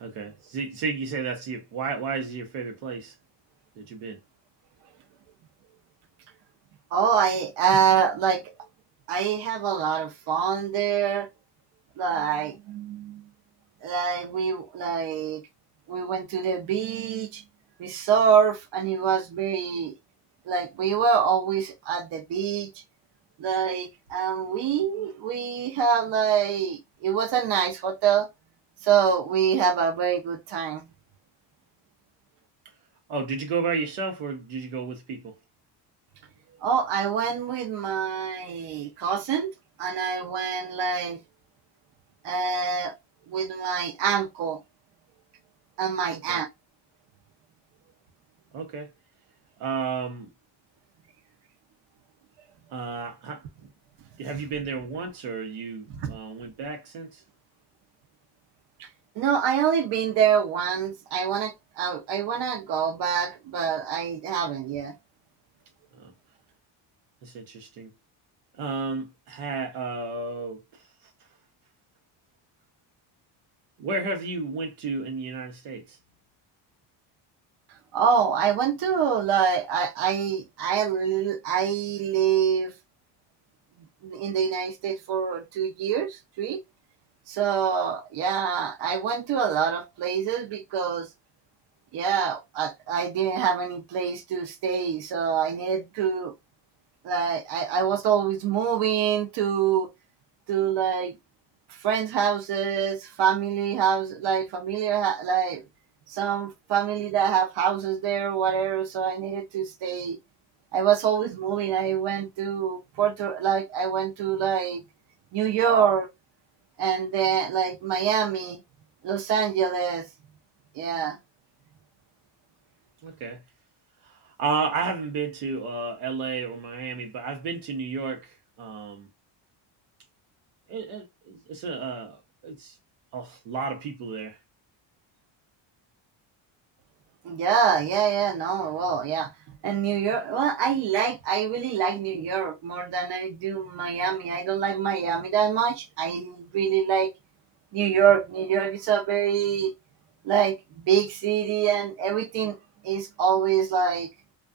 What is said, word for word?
Okay. So, so you say that's your why? Why is it your favorite place that you've been? Oh, I uh like I have a lot of fun there. Like like we like we went to the beach, we surf, and it was very like we were always at the beach. Like um we we have like it was a nice hotel, so we have a very good time. Oh, did you go by yourself or did you go with people? Oh, I went with my cousin, and I went like uh with my uncle and my Okay. aunt. Okay. Um. Uh. ha- Have you been there once, or you uh, went back since? No, I only been there once. I wanna I, I wanna go back, but I haven't yet. Oh, that's interesting. Um. Ha. Uh. Where have you went to in the United States? Oh, I went to like I I I l- I live in the United States for two years, three. So yeah, I went to a lot of places because yeah, I, I didn't have any place to stay, so I needed to like I, I was always moving to to like friends' houses, family house, like familiar ha- like some family that have houses there, whatever. So I needed to stay. I was always moving. I went to Puerto, like I went to like New York, and then like Miami, Los Angeles. Yeah. Okay. Uh, I haven't been to uh, L A or Miami, but I've been to New York. Um, it, it, it's a uh, it's a lot of people there. Yeah, yeah, yeah. No, well, yeah, and New York. Well, I like, I really like New York more than I do Miami. I don't like Miami that much. I really like New York. New York is a very like big city, and everything is always like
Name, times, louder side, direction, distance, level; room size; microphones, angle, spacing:
voice 1, 0.0-3.1 3.8-4.2 33.1-35.4 46.1-46.4 48.5-48.9 49.6-50.3 52.7-53.7 54.2-57.2 65.9-66.1 67.2-67.9 68.6-70.6 73.8-76.0 123.0-123.4 124.1-124.2 124.4-129.1 130.7-132.2 132.4-132.7 133.1-134.4, right 4 dB, 90° right, 1.0 m, -32 dB
voice 2, 6.9-8.4 9.1-11.3 12.0-13.2 13.8-15.4 15.9-17.4 17.8-19.9 20.5-22.7 23.4-28.3 28.8-30.8 36.6-39.5 39.8-41.2 42.2-42.9 43.3-44.6 45.8-46.5 55.9-56.2 59.2-64.9 77.9-82.7 84.0-86.6 87.3-91.1 91.9-96.3 97.0-99.9 100.5-101.1 101.8-105.6 106.1-110.2 110.7-114.8 115.3-116.1 116.8-118.6 119.0-120.0 120.8-121.2 137.2-139.3 139.6-147.1 147.7-149.7 150.2-152.6 152.8-154.1, right 7 dB, 55° right, 0.7 m, -25 dB
2.4 x 2.4 x 2.3 m
cardioid pair, 110°, 50 cm